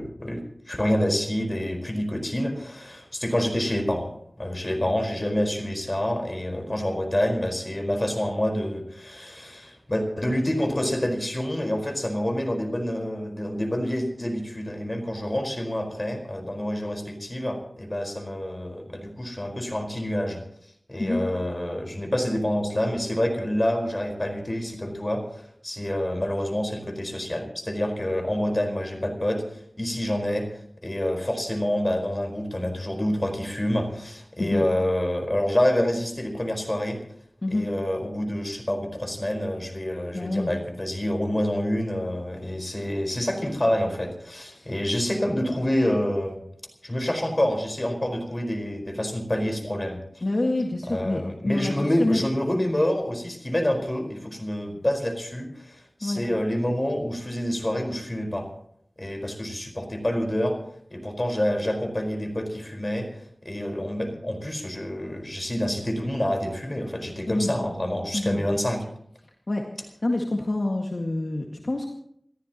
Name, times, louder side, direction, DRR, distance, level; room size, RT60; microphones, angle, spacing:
voice 1, 0.0-4.1 4.4-20.4 20.9-30.5 30.8-37.0 37.5-46.4 46.8-50.2 50.9-58.5 59.0-60.6 60.9-63.1 63.4-68.8, left 1 dB, 30° left, 4 dB, 4.8 m, -27 dB
voice 2, 37.4-37.7 40.1-40.5 44.5-44.7 50.2-52.2 56.0-56.2 67.3-67.5 68.1-68.4 69.5-71.9, left 2 dB, 60° left, 0 dB, 2.0 m, -27 dB
29.0 x 14.0 x 3.0 m, 0.69 s
wide cardioid pair, 50°, 0 cm